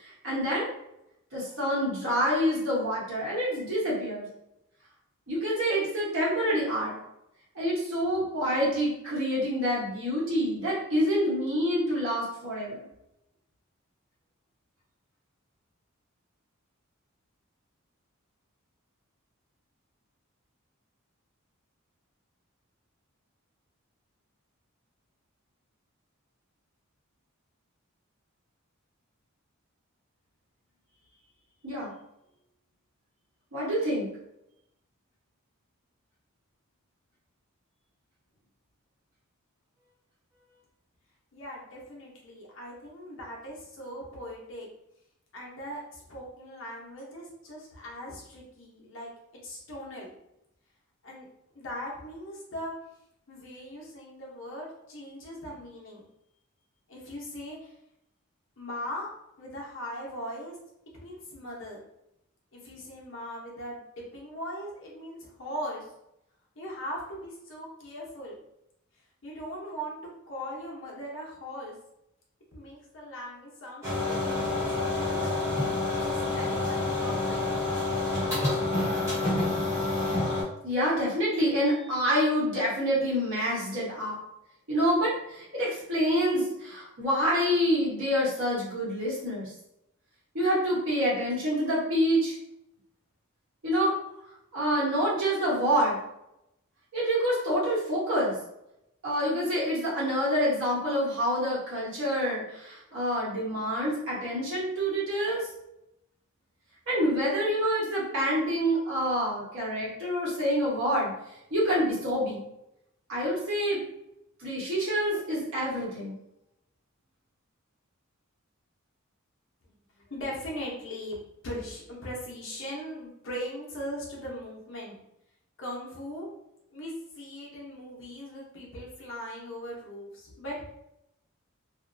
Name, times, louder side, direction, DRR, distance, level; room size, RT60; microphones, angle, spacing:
voice 1, 0.0-0.7 1.3-4.2 5.3-7.0 7.5-12.8 31.6-31.9 33.5-34.1 80.6-84.2 84.7-89.5 90.3-92.4 93.6-94.0 94.5-96.0 96.9-98.3 99.0-105.5 106.9-111.1 111.5-112.5 113.1-113.8 114.4-116.2, equal, 60° right, -6 dB, 1.2 m, -27 dB
voice 2, 41.3-44.7 45.3-49.1 49.4-50.1 51.0-51.3 51.5-52.7 53.3-56.0 56.9-57.7 58.6-59.1 59.4-60.6 61.0-61.8 62.5-65.9 66.6-68.4 69.2-70.0 70.3-71.7 72.5-75.3 75.9-78.1 120.0-121.2 121.4-125.0 125.6-126.3 126.7-130.7, equal, 60° left, -3 dB, 0.8 m, -39 dB
sound 1, 73.8-80.4, left 2 dB, 15° right, 1.0 m, -28 dB
2.6 x 2.2 x 2.5 m, 0.82 s
head